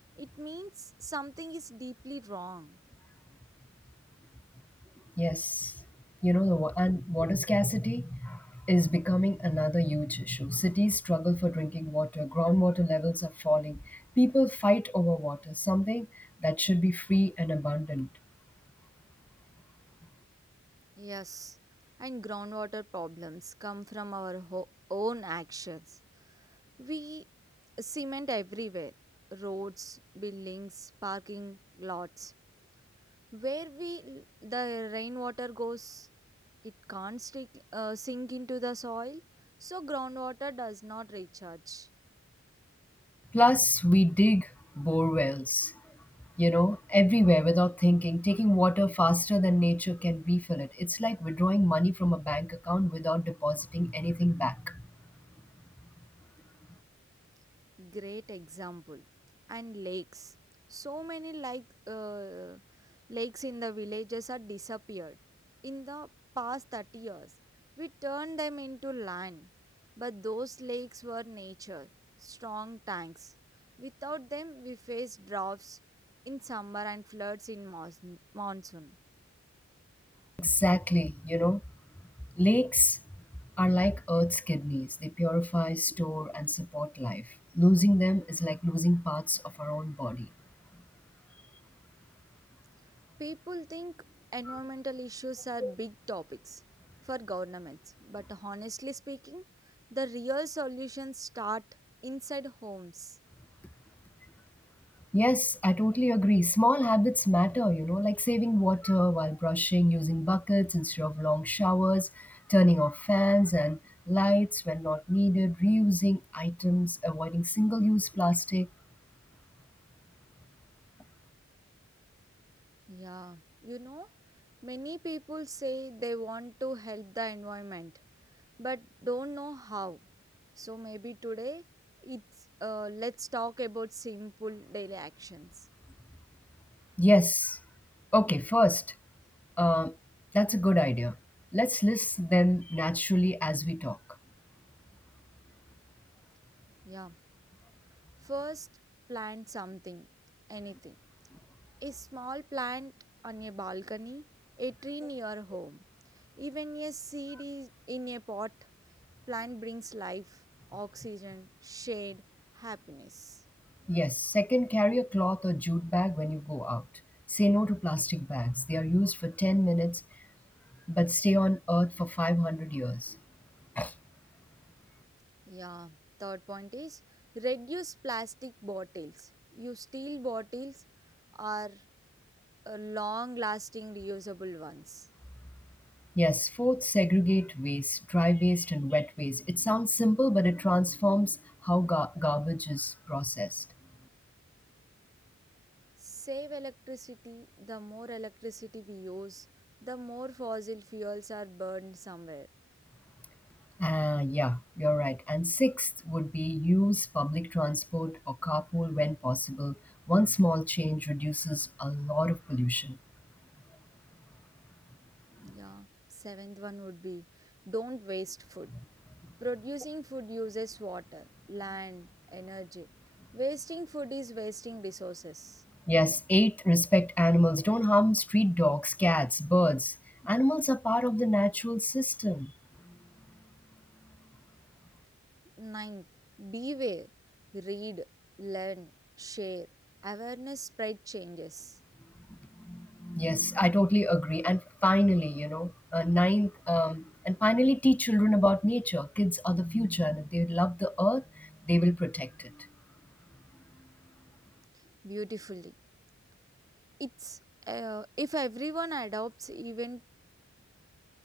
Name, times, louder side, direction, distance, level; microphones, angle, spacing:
voice 1, 0.2-2.8 21.0-21.6 22.0-26.0 26.8-27.2 27.8-28.9 29.3-32.3 33.3-36.1 36.6-39.2 39.6-41.9 57.8-59.0 59.5-60.3 60.7-62.6 63.1-65.2 65.6-66.1 66.4-67.3 67.8-69.5 70.0-71.9 72.2-73.3 73.8-75.8 76.3-79.0 85.9-86.1 93.2-94.0 94.3-96.6 97.0-99.4 99.9-101.6 102.0-103.1 122.9-124.1 124.6-127.9 128.6-130.0 130.6-131.6 132.0-132.2 132.6-135.5 146.9-147.2 148.2-148.7 149.1-150.1 150.5-151.0 151.8-152.9 153.2-154.3 154.6-155.8 156.4-158.5 159.3-160.4 160.7-162.2 162.5-163.4 175.5-177.0 177.4-180.8 181.4-181.8 182.7-185.0 196.0-199.5 199.8-202.5 215.4-215.9 216.2-218.7 219.4-222.9 223.3-225.6 235.6-236.1 236.4-237.1 237.5-238.1 238.4-238.9 239.2-239.7 240.0-241.8 255.0-255.7 257.0-257.4 257.7-260.1, right 2 dB, 15° right, 1.8 m, -38 dB
voice 2, 5.2-5.8 6.2-18.1 43.3-45.7 46.4-54.8 80.4-81.6 82.4-83.0 83.6-90.3 94.5-94.6 95.6-95.7 105.1-113.8 114.1-118.7 137.0-137.6 138.1-138.8 139.6-140.0 140.3-141.2 141.5-144.0 163.9-166.9 167.3-170.0 170.9-173.2 173.8-173.9 186.2-191.4 191.6-193.7 203.8-209.8 210.1-213.0 225.9-229.9 230.2-232.5 232.8-233.0 242.3-252.6, left 1 dB, 5° left, 1.0 m, -27 dB
head